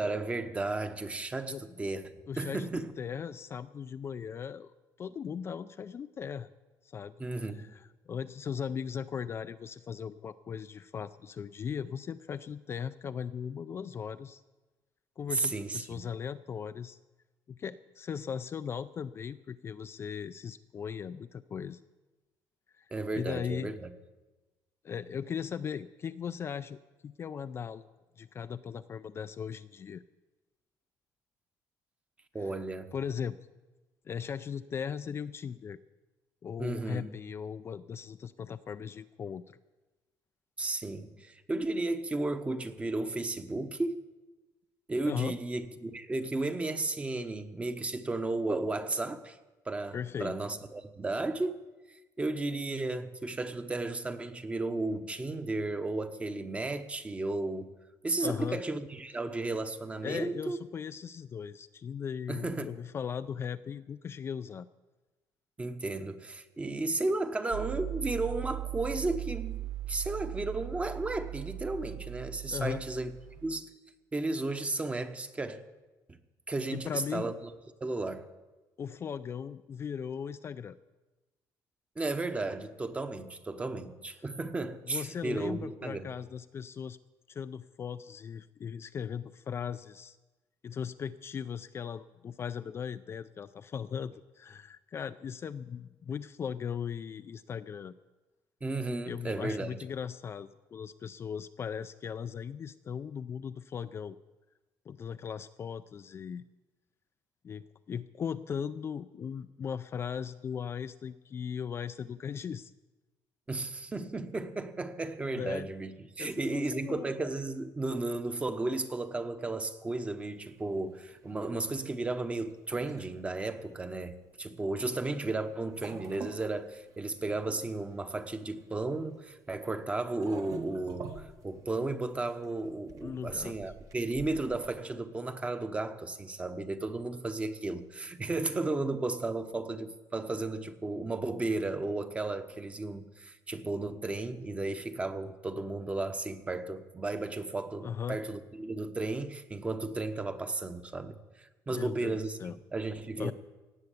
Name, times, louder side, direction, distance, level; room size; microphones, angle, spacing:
voice 1, 0.0-2.9 7.2-7.7 15.3-16.0 22.9-23.9 32.3-32.9 36.6-37.1 40.6-44.0 44.9-49.4 49.7-51.6 51.9-57.7 58.0-60.6 62.3-62.7 65.6-73.1 73.4-73.7 74.1-75.6 76.1-76.2 76.5-77.3 77.8-78.3 82.0-86.1 98.6-99.8 113.5-115.9 116.2-153.3, right 2 dB, 15° right, 0.9 m, -34 dB
voice 2, 2.3-2.7 3.0-6.5 6.8-7.1 7.5-14.4 15.2-17.0 17.5-21.8 22.8-22.9 23.1-23.7 24.8-26.8 27.0-27.9 28.2-30.0 32.4-32.6 32.9-33.4 34.1-35.8 36.4-39.4 45.0-45.4 49.9-50.4 58.2-58.6 60.0-64.7 72.5-72.8 76.7-77.3 78.8-80.8 84.8-87.0 87.3-90.2 90.6-97.9 99.0-104.2 104.9-106.4 107.4-112.7 115.3-115.7 116.2-117.1 133.0-133.6 147.8-148.2 151.7-152.6 153.2-153.3, left 7 dB, 35° left, 0.4 m, -38 dB
sound 1, 67.5-73.6, right 14 dB, 80° right, 0.5 m, -39 dB
sound 2, 120.2-134.7, right 5 dB, 45° right, 1.3 m, -50 dB
17.5 x 7.9 x 8.3 m
cardioid pair, 135°, 7 cm